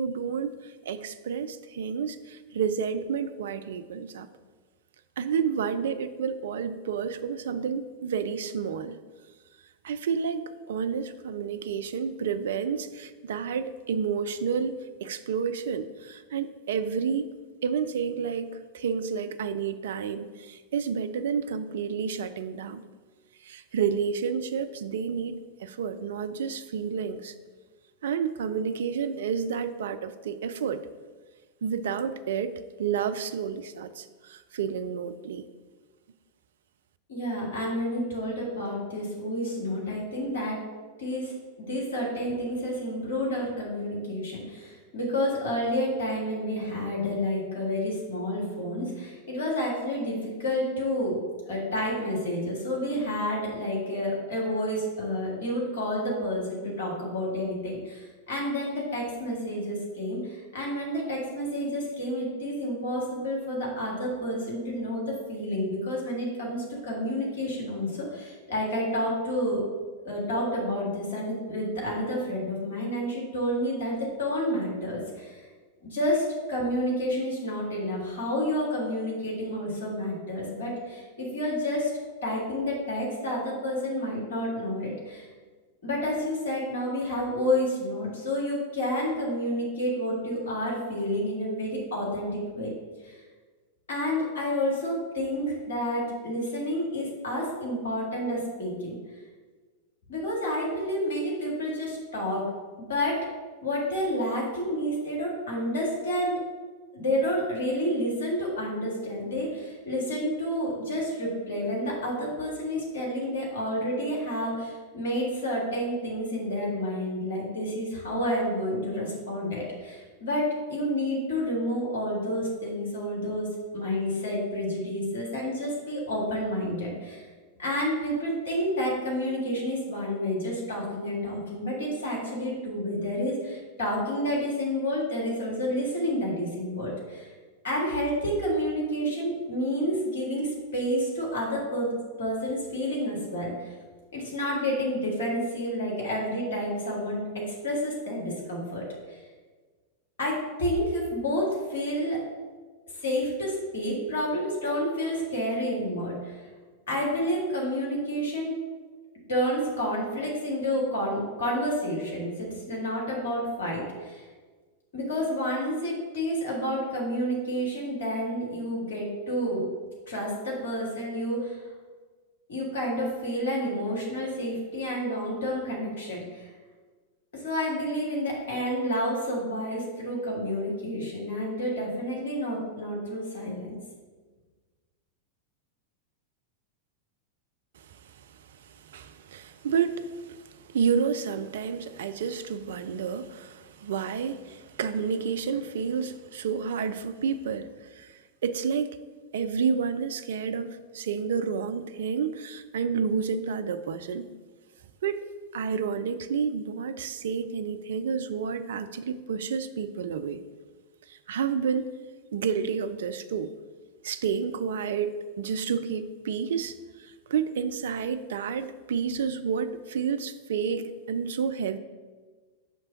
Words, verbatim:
who don't express things, resentment quietly builds up. And then one day it will all burst over something very small. I feel like honest communication prevents that emotional explosion, and every even saying like things like I need time is better than completely shutting down. Relationships they need effort, not just feelings, and communication is that part of the effort. Without it, love slowly starts feeling lonely. Yeah, and when you told about this voice note, I think that this these certain things has improved our communication, because earlier time when we had uh, like a very small phones, it was actually difficult to uh, type messages. So we had like a, a voice. Uh, we would call the person to talk about anything, and then the text messages came. And when the text messages came, it is impossible for the other person to know the feeling, because when it comes to communication also, like I talked to uh, talked about this and with another friend of mine, and she told me that the tone matters. Just communication is not enough, how you are communicating also matters. But if you are just typing the text, the other person might not know it. But as you said, now we have voice notes, so you can communicate what you are feeling in a very authentic way. And I also think that listening is as important as speaking, because I believe many people just talk, but what they're lacking is they don't understand. They don't really listen to understand. They listen to just reply. When the other person is telling, they already have made certain things in their mind, like this is how I am going to respond it. But you need to remove all those things, all those mindset prejudices, and just be open minded. And people think that communication is one way, just talking and talking, but it's actually two way. There is talking that is involved, there is also listening that is involved. And healthy communication means giving space to other per- person's feeling as well. It's not getting defensive like every time someone expresses their discomfort. I think if both feel safe to speak, problems don't feel scary anymore. I believe communication turns conflicts into con- conversations. It's not about fight, because once it is about communication, then you get to trust the person. You you kind of feel an emotional safety and long term connection. So I believe in the end, love survives through communication, and uh, definitely not not through silence. But you know, sometimes I just wonder why communication feels so hard for people. It's like everyone is scared of saying the wrong thing and losing the other person. But ironically, not saying anything is what actually pushes people away. I've been guilty of this too. Staying quiet just to keep peace, but inside that peace is what feels fake and so heavy.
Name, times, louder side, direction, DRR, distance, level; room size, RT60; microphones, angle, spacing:
voice 1, 0.0-4.3 5.2-9.0 9.8-14.7 15.0-17.3 17.6-22.8 23.4-27.3 28.0-30.8 31.6-32.5 32.8-35.5 187.9-188.3 188.5-198.9 199.3-204.2 205.0-205.3 205.5-210.4 211.1-211.9 212.3-213.5 214.0-221.8, right 6 dB, 60° right, 11 dB, 0.3 m, -30 dB
voice 2, 37.1-40.6 41.0-51.2 51.5-69.6 70.0-75.5 75.8-81.9 82.2-85.3 85.8-92.7 93.0-93.2 93.9-99.0 100.1-102.4 102.9-103.3 103.6-106.4 106.9-123.5 123.7-127.3 127.6-137.3 137.6-141.9 142.2-143.7 144.1-149.2 150.2-152.2 153.0-156.4 156.9-158.6 159.3-164.3 164.9-169.6 170.1-171.6 172.5-176.5 177.3-183.8, equal, 60° left, -3 dB, 1.8 m, -29 dB
5.8 x 3.3 x 5.7 m, 1.4 s
figure-of-eight pair, 90°, 0 cm